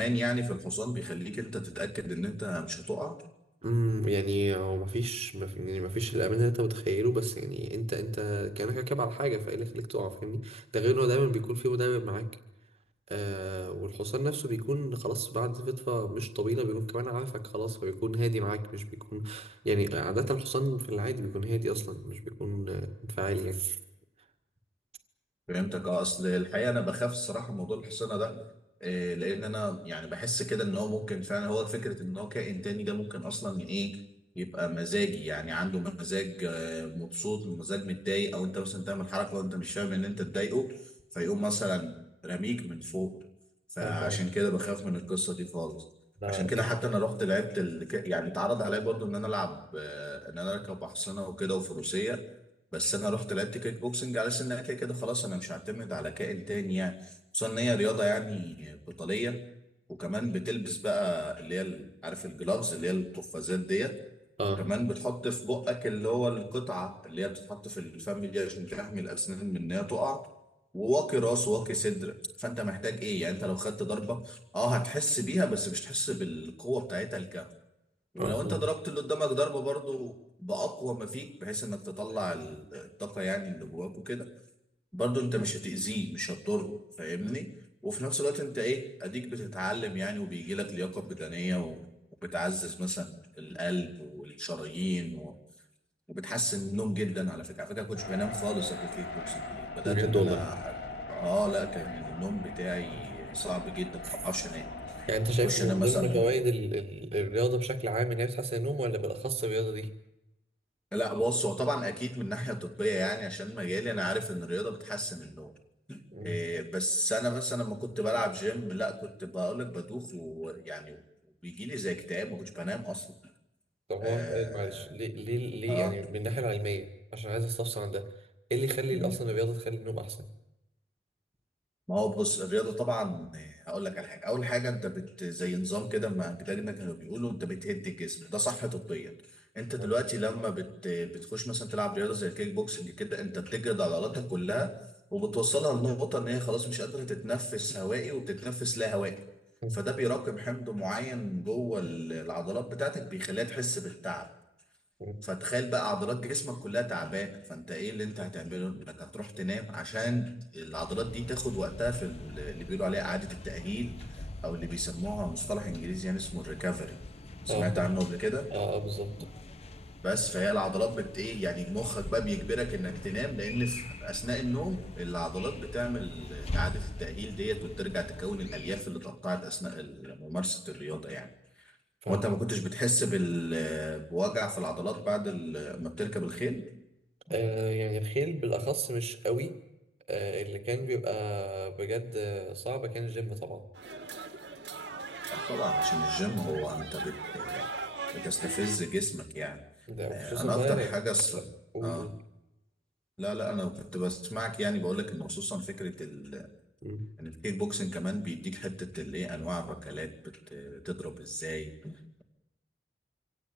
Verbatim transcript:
يعني في الحصان بيخليك انت تتأكد ان انت مش هتقع. امم يعني هو مفيش مف... يعني مفيش الأمان اللي أنت متخيله، بس يعني أنت أنت كأنك راكب على حاجة، فإيه اللي يخليك تقع؟ فاهمني؟ ده غير إنه دايما بيكون في مدرب معاك. آه والحصان نفسه بيكون خلاص بعد فترة مش طويلة بيكون كمان عارفك خلاص، فبيكون هادي معاك، مش بيكون يعني عادة الحصان في العادي بيكون هادي أصلا، مش بيكون آه، انفعالي يعني. فهمتك. اه اصل الحقيقه انا بخاف الصراحه من موضوع الحصانه ده. إيه، لان انا يعني بحس كده ان هو ممكن فعلا، هو فكره ان هو كائن تاني ده ممكن اصلا ايه يبقى مزاجي، يعني عنده مزاج آه، مبسوط ومزاج متضايق، او انت مثلا تعمل حركه وانت مش فاهم ان انت تضايقه، فيقوم مثلا رميك من فوق. فعشان اه كده بخاف من القصه دي خالص. عشان لا. كده حتى انا رحت لعبت ال... يعني اتعرض عليا برضو ان انا العب آه، ان انا اركب احصنه وكده وفروسيه. بس انا رحت لعبت كيك بوكسنج على سن كده كده خلاص، انا مش هعتمد على كائن تاني يعني. خصوصا ان هي رياضه يعني قتاليه، وكمان بتلبس بقى اللي هي ال- عارف الجلافز اللي هي القفازات ديت. اه وكمان بتحط في بقك اللي هو القطعه اللي هي بتتحط في الفم دي عشان تحمي الاسنان من ان هي تقع. وواقي راس وواقي صدر، فانت محتاج ايه يعني؟ انت لو خدت ضربه اه هتحس بيها، بس مش تحس بالقوه بتاعتها الكامله. اه ولو انت فاهم. ضربت اللي قدامك ضربة برضو بأقوى ما فيك، بحيث انك تطلع ال- الطاقة يعني اللي جواك وكده، برضو انت مش هتأذيه مش هتضره، فاهمني؟ وفي نفس الوقت انت ايه اديك بتتعلم يعني، وبيجي لك لياقة بدنية و- وبتعزز مثلا القلب والشرايين و- وبتحسن النوم جدا. على فكرة على فكرة كنتش بنام خالص قبل الكيك بوكسنج دي، بدأت بجد ان والله. انا اه لا كان النوم بتاعي صعب جدا، ما بعرفش انام. يعني انت شايف اخش انه انام من ضمن مثلا. فوائد ال- ال- الرياضة بشكل عام ان هي بتحسن النوم، ولا بالاخص الرياضة دي؟ لا بص، هو طبعا اكيد من الناحيه الطبيه يعني، عشان مجالي انا عارف ان الرياضه بتحسن النوم. مم. إيه، بس انا مثلا لما كنت بلعب جيم لا كنت بقول لك بدوخ، ويعني بيجي لي زي اكتئاب، ما كنتش بنام اصلا. طب هو سؤال معلش، اه, ليه ليه ليه يعني من آه. الناحية العلمية عشان عايز استفسر عن ده، ايه اللي يخلي اصلا مم. الرياضة تخلي النوم احسن؟ ما هو بص الرياضه طبعا إيه، هقول لك على حاجه. اول حاجه انت بت زي نظام كده ما كتابنا كانوا بيقولوا انت بتهد الجسم، ده صح طبيا. انت اه دلوقتي لما بت بتخش مثلا تلعب رياضه زي الكيك بوكسنج كده، انت بتجهد عضلاتك كلها وبتوصلها لنقطه ان هي خلاص مش قادره تتنفس هوائي وبتتنفس لا هوائي. فده بيراكم حمض معين جوه ال- العضلات بتاعتك بيخليها تحس بالتعب. فتخيل بقى عضلات جسمك كلها تعبانه، فانت ايه اللي انت هتعمله؟ انك هتروح تنام عشان العضلات دي تاخد وقتها في ال- اللي بيقولوا عليها اعاده التاهيل، او اللي بيسموها مصطلح انجليزي يعني اسمه الريكفري. اه سمعت عنه قبل كده؟ اه بالظبط. بس فهي العضلات بت ايه يعني، مخك بقى بيجبرك انك تنام، لان في اثناء النوم العضلات بتعمل اعاده التاهيل ديت، وترجع تكون الالياف اللي اتقطعت اثناء ممارسه الرياضه يعني. وانت ما فاهم. كنتش بتحس بال- بوجع في العضلات بعد ال- ما بتركب الخيل؟ آه يعني الخيل بالاخص مش قوي. آه اللي كان بيبقى بجد صعب كان الجيم طبعا. اه طبعا، عشان الجيم هو انت بت بتستفز جسمك يعني. ده آه، وخصوصا انا اكتر بقى. حاجه ص... قول اه قول. لا لا انا كنت بسمعك يعني، بقول لك ان خصوصا فكره ال... مم. ان الكيك بوكسنج كمان بيديك حته الايه انواع الركلات بت... بتضرب ازاي.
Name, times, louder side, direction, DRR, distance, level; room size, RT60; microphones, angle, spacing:
voice 1, 0.0-3.2 25.5-28.4 28.8-34.0 34.4-40.8 41.1-41.9 42.2-43.1 43.8-45.8 46.3-52.2 52.7-59.4 59.9-64.0 64.5-70.2 70.7-77.5 78.1-80.1 80.4-84.3 84.9-87.5 87.8-91.8 92.2-95.4 96.1-100.7 101.1-105.0 105.4-106.2 110.9-115.5 115.9-121.0 121.4-123.1 124.0-125.0 125.7-125.9 128.9-129.1 131.9-139.1 139.5-144.7 145.1-149.2 149.7-154.3 155.2-163.9 164.4-167.0 167.5-168.5 170.0-181.3 182.1-186.6 195.3-197.6 198.1-199.6 200.1-201.4 201.8-202.1 203.2-206.5 207.2-210.1 210.5-212.2, equal, 5° left, 1 dB, 2.3 m, -33 dB
voice 2, 3.6-12.3 13.1-23.8 43.8-44.2 46.2-46.6 64.4-64.6 78.2-78.6 89.4-89.5 99.9-100.5 105.1-109.9 116.1-116.4 123.9-128.1 128.5-130.3 139.8-139.9 149.6-149.7 155.0-155.2 167.5-167.8 168.5-169.1 182.0-182.2 187.3-189.5 190.1-193.6 199.9-200.9 201.3-201.4 201.7-202.1 206.8-207.0, right 1 dB, 35° right, 9 dB, 2.0 m, -31 dB
sound 1, 98.0-106.3, left 2 dB, 65° left, 3.4 m, -40 dB
sound 2, 160.8-178.8, left 1 dB, 35° left, 1.1 m, -42 dB
sound 3, 193.8-198.8, right 3 dB, 75° right, 2.0 m, -35 dB
25.0 x 17.5 x 9.5 m, 0.90 s
head